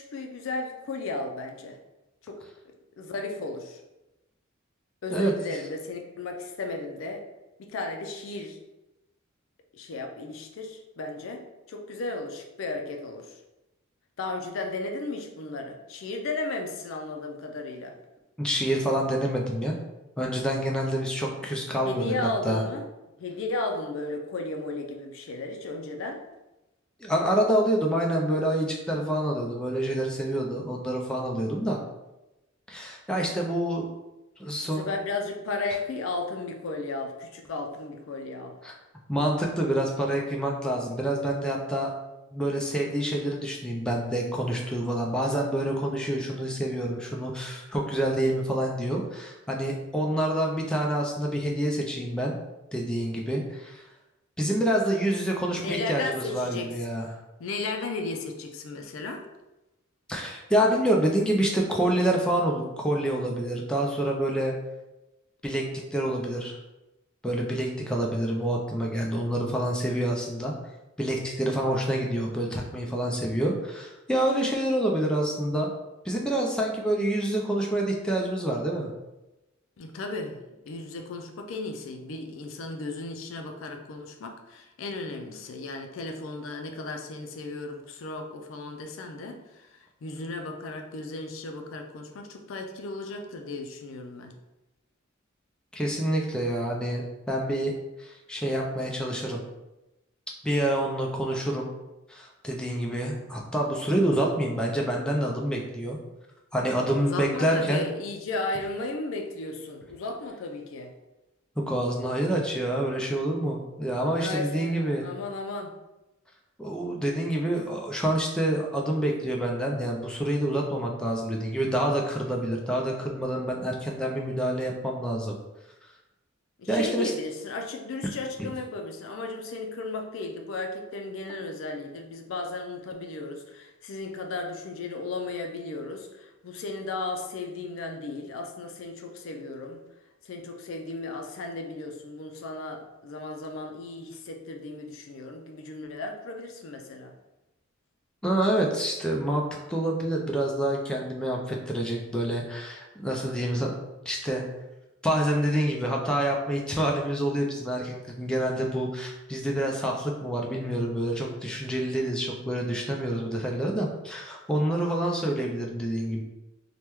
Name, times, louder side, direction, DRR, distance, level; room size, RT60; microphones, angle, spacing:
voice 1, 0.0-1.8 2.2-2.4 3.0-3.8 5.0-7.2 7.6-8.6 9.7-13.4 14.2-17.9 21.8-22.9 23.2-26.2 34.6-38.6 55.6-56.7 57.4-59.2 79.8-89.7 90.0-94.3 107.0-110.9 114.1-115.8 126.6-139.8 140.2-147.1, left 3 dB, 70° left, 4 dB, 0.4 m, -35 dB
voice 2, 18.4-19.7 20.2-22.1 22.4-22.6 27.0-31.8 32.7-33.9 34.4-34.9 38.6-38.7 39.1-41.9 42.3-52.3 52.7-53.8 54.4-57.1 60.1-64.5 65.4-66.6 67.2-70.5 71.0-75.7 76.0-78.9 95.7-99.4 100.4-101.7 102.1-106.0 106.5-107.8 111.6-115.0 116.6-125.3 126.7-127.1 128.4-128.5 148.2-153.7 154.1-154.4 155.0-166.2, right 1 dB, 5° left, -1 dB, 0.3 m, -27 dB
3.4 x 2.1 x 2.9 m, 0.99 s
head